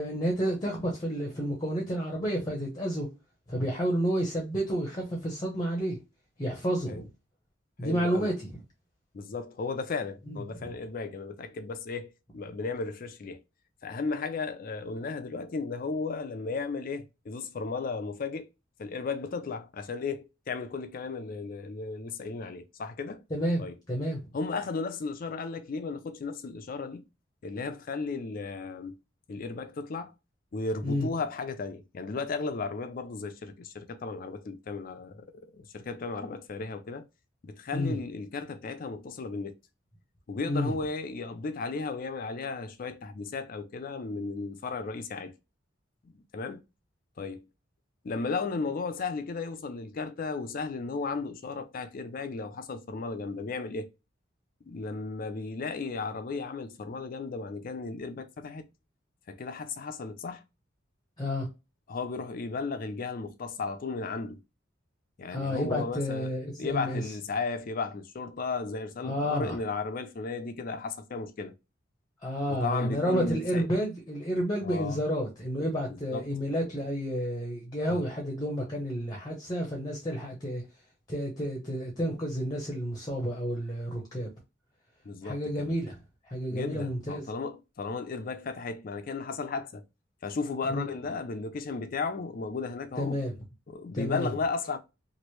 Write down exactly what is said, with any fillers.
ان هي تخبط في في المكونات العربيه فتتاذوا، فبيحاول ان هو يثبته ويخفف الصدمه عليه، يحفظه. دي حلو معلوماتي. بالظبط، هو ده فعلا هو ده فعلا ادماج. انا بتاكد بس ايه بنعمل ريفرش ليها. فاهم حاجه قلناها دلوقتي ان هو لما يعمل ايه يدوس فرمله مفاجئ فالايرباك بتطلع عشان ايه تعمل كل الكلام اللي, اللي لسه قايلين عليه، صح كده؟ تمام. طيب تمام. هم اخدوا نفس الاشاره، قال لك ليه ما ناخدش نفس الاشاره دي اللي هي بتخلي الايرباك تطلع ويربطوها بحاجه ثانيه. يعني دلوقتي اغلب العربيات برضو زي الشركات الشركات طبعا العربيات اللي بتعمل الشركات بتعمل عربيات فارهه وكده بتخلي مم. الكارته بتاعتها متصله بالنت، وبيقدر هو ايه يابديت عليها ويعمل عليها شويه تحديثات او كده من الفرع الرئيسي عادي. تمام. طيب لما لقوا ان الموضوع سهل كده يوصل للكارته وسهل ان هو عنده اشاره بتاعت ايرباج لو حصل فرمله جامده، بيعمل ايه؟ لما بيلاقي عربيه عملت فرمله جامده معنى كده ان الايرباج فتحت فكده حادثه حصلت، صح؟ اه هو بيروح يبلغ الجهه المختصه على طول من عنده. يعني اه هو يبعت مثلا يبعت للاسعاف، يبعت للشرطه زي رساله طوارئ آه. ان العربيه الفلانيه دي كده حصل فيها مشكله. اه يعني ربط الايرباج الايرباج بانذارات انه يبعت بالظبط. ايميلات لاي جهه ويحدد لهم مكان الحادثه فالناس تلحق تنقذ الناس المصابه او الركاب. بالظبط. حاجه جميله حاجه جميله ممتازه. طالما طالما الايرباج فتحت معنى كده ان حصل حادثه، فشوفوا بقى الراجل ده باللوكيشن بتاعه موجوده هناك اهو. تمام. بيبلغ بقى اسرع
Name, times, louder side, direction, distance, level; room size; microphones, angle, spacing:
voice 1, 0.0-3.1 3.5-6.0 6.4-7.1 7.8-8.5 10.3-10.7 23.3-24.2 30.8-31.1 37.7-38.0 40.5-40.7 61.2-61.5 65.3-67.0 69.0-69.6 72.2-80.6 81.1-84.3 85.2-86.0 86.2-87.2 90.7-90.8 93.0-93.3 93.9-94.3, equal, 20° left, 0.8 m, -30 dB
voice 2, 7.8-8.3 9.1-12.1 12.3-13.4 13.8-18.5 18.8-23.2 23.6-23.8 24.3-27.0 27.4-29.0 29.3-30.1 30.5-35.3 35.5-37.0 37.4-39.5 40.3-45.3 46.3-46.6 47.2-47.4 48.0-53.9 54.7-58.7 59.3-60.4 61.9-64.4 65.2-71.5 72.5-73.7 74.6-75.0 75.9-76.3 77.9-78.0 85.1-85.8 86.5-89.8 90.2-93.2 93.7-94.8, left 4 dB, 45° left, 0.4 m, -35 dB
3.0 x 2.5 x 3.0 m
head